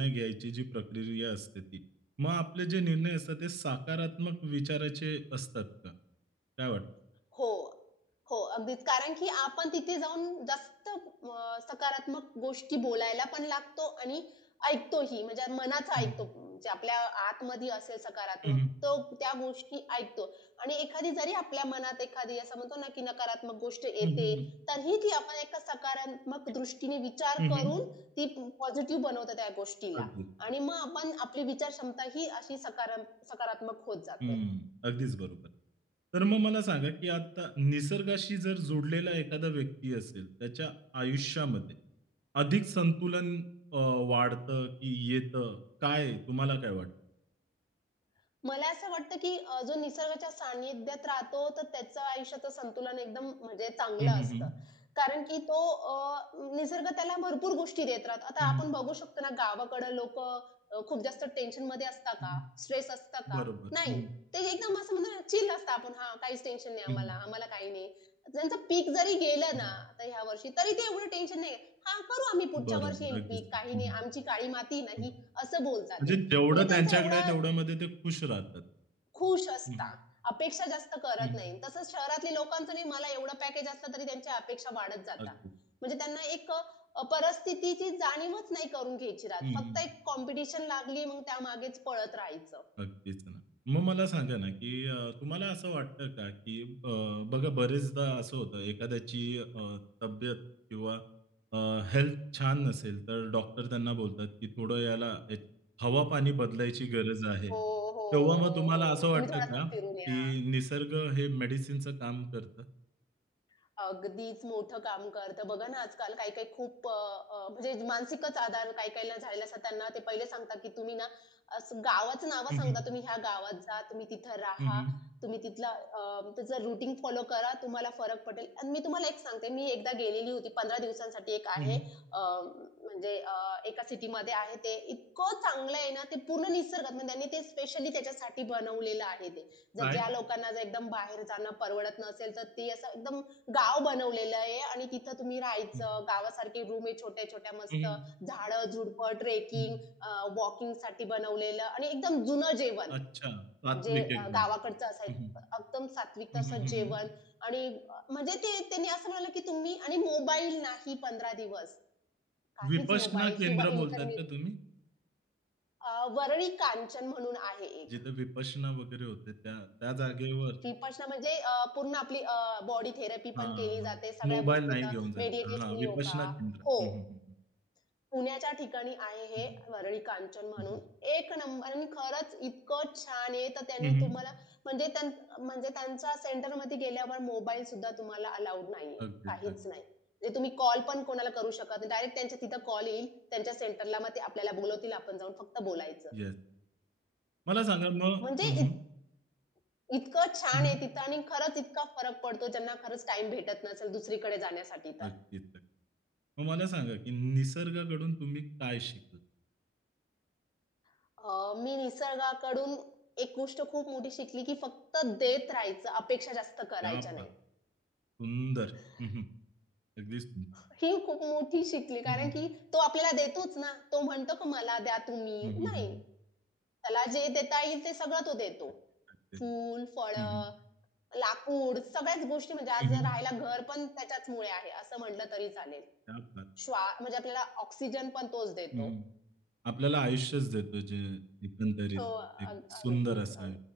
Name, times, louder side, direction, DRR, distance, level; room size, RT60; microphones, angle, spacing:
voice 1, 0.0-1.6 2.2-5.9 6.6-6.8 16.0-16.1 18.4-18.7 24.0-24.4 27.4-27.7 29.9-30.2 34.2-35.4 36.1-41.7 42.3-43.4 43.7-46.9 54.0-54.5 58.4-58.6 62.2-62.4 63.3-63.6 63.9-64.1 66.9-67.1 69.5-69.7 72.6-73.3 73.7-73.9 75.0-75.1 76.0-78.6 79.7-79.9 81.2-81.4 85.2-85.3 89.4-89.8 92.8-93.4 93.7-100.4 100.7-101.0 101.5-105.4 105.8-107.5 108.1-109.7 110.1-112.7 122.5-122.8 124.6-124.9 131.6-131.8 139.8-140.0 145.7-145.8 147.7-148.0 149.5-149.7 152.9-154.4 155.1-155.3 156.3-157.0 162.6-164.5 167.9-169.2 169.4-170.6 173.4-174.0 174.2-177.0 179.4-179.6 180.6-180.8 183.8-184.1 189.0-189.5 196.1-196.3 197.5-198.7 200.5-200.8 205.0-205.4 206.4-208.9 216.8-217.2 218.2-218.7 219.0-219.3 220.0-220.4 222.1-222.3 225.4-226.0 229.3-229.4 230.2-230.5 232.8-233.1 236.1-236.4 238.7-239.0 239.6-242.0 242.7-243.6, right 3 dB, 60° right, 13 dB, 0.6 m, -33 dB
voice 2, 7.3-7.7 8.3-14.2 14.6-20.3 20.6-24.4 24.7-27.9 28.2-30.1 30.4-34.4 48.4-54.5 55.0-60.4 60.7-63.4 63.7-64.0 64.3-67.9 68.3-71.6 71.8-76.2 76.5-77.4 79.1-80.0 80.2-85.3 85.8-86.7 86.9-92.6 107.5-109.5 109.7-110.3 113.8-121.1 121.5-124.8 125.2-131.8 132.1-139.4 139.7-143.2 143.5-152.9 153.7-155.1 155.5-157.1 157.4-161.7 162.6-164.2 165.8-167.9 170.6-176.3 176.7-176.9 178.1-184.3 184.6-189.8 190.2-196.0 198.2-198.7 199.9-205.1 211.2-212.8 213.2-217.3 220.5-226.0 226.8-228.7 229.4-230.5 231.1-235.8 236.6-238.9 242.0-243.5, left 3 dB, 25° left, 11 dB, 0.4 m, -35 dB
11.5 x 7.6 x 5.1 m, 0.79 s
head